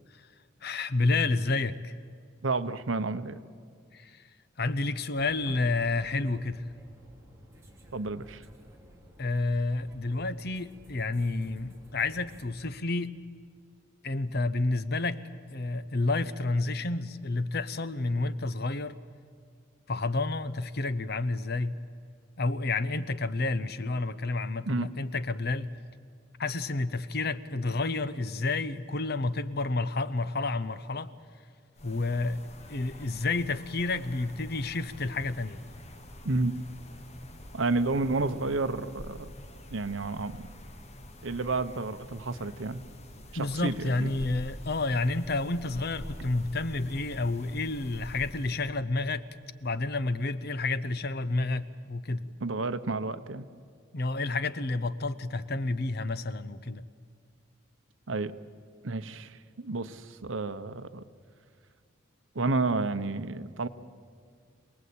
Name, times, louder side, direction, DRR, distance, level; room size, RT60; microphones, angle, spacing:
voice 1, 0.6-1.9 3.9-4.2 4.6-6.6 9.2-13.2 14.0-15.2 15.5-19.0 19.9-21.8 22.4-25.7 26.4-31.1 31.8-32.4 32.7-35.6 43.4-49.3 49.6-52.3 53.9-56.9, left 3 dB, 50° left, 14 dB, 0.8 m, -30 dB
voice 2, 2.4-3.4 7.9-8.4 24.7-24.9 36.2-36.5 37.5-39.3 39.7-40.5 41.2-42.8 43.3-44.1 52.4-53.4 58.1-58.4 58.8-61.0 62.3-63.7, right 3 dB, 75° right, 11 dB, 1.0 m, -31 dB
sound 1, 5.1-12.4, equal, 15° right, 3.3 m, -54 dB
sound 2, 31.8-48.7, equal, 35° left, 1.5 m, -46 dB
27.0 x 19.0 x 8.6 m, 2.1 s
head